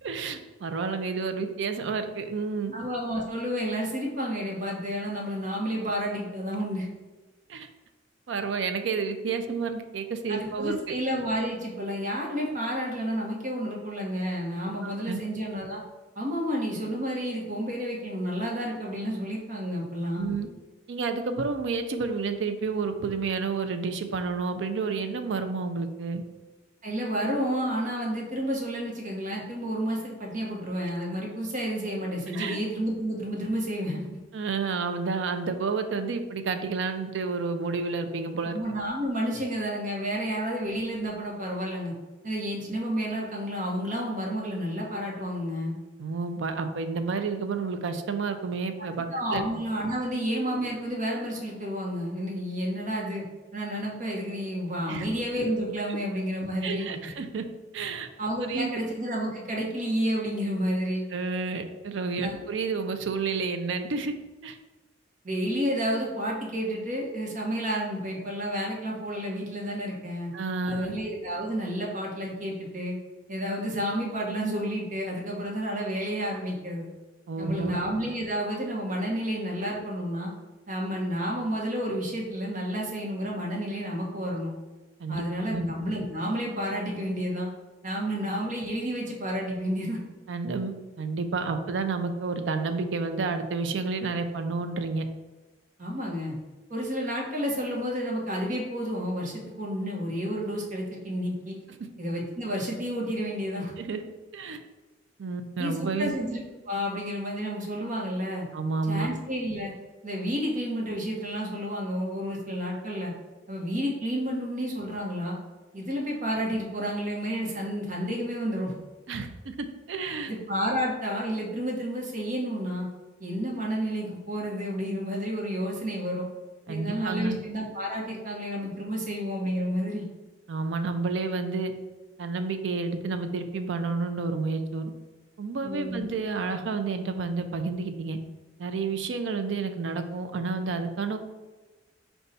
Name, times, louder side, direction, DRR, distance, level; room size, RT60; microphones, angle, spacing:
voice 1, 0.0-2.7 7.5-7.7 8.3-10.8 14.8-15.2 20.2-20.5 20.9-26.2 32.3-32.6 34.3-38.6 46.0-49.5 54.9-55.1 56.6-57.5 57.7-58.1 58.5-58.8 61.1-64.1 64.4-64.6 70.3-71.0 77.3-77.8 85.0-85.3 85.5-85.6 90.3-95.0 103.8-104.0 104.3-104.6 105.2-106.1 108.5-109.1 119.1-119.5 119.9-120.3 126.7-127.4 130.5-131.7 132.2-134.9 135.4-138.2 138.6-141.2, right 4 dB, 75° right, 8 dB, 0.4 m, -30 dB
voice 2, 2.7-6.9 10.3-15.8 16.2-20.3 26.8-34.0 38.4-41.9 42.2-45.7 49.1-53.2 53.5-57.0 58.2-61.0 62.2-62.4 65.2-70.3 70.6-73.0 73.3-76.9 77.4-80.3 80.7-84.5 85.1-87.5 87.8-90.0 95.8-96.3 96.7-101.6 102.0-103.7 105.6-108.4 108.9-109.7 110.0-113.1 113.5-115.4 115.7-118.7 120.3-122.9 123.2-126.3 126.7-130.0 135.6-136.0, equal, 45° right, -1 dB, 0.9 m, -30 dB
5.3 x 2.3 x 4.0 m, 1.2 s
head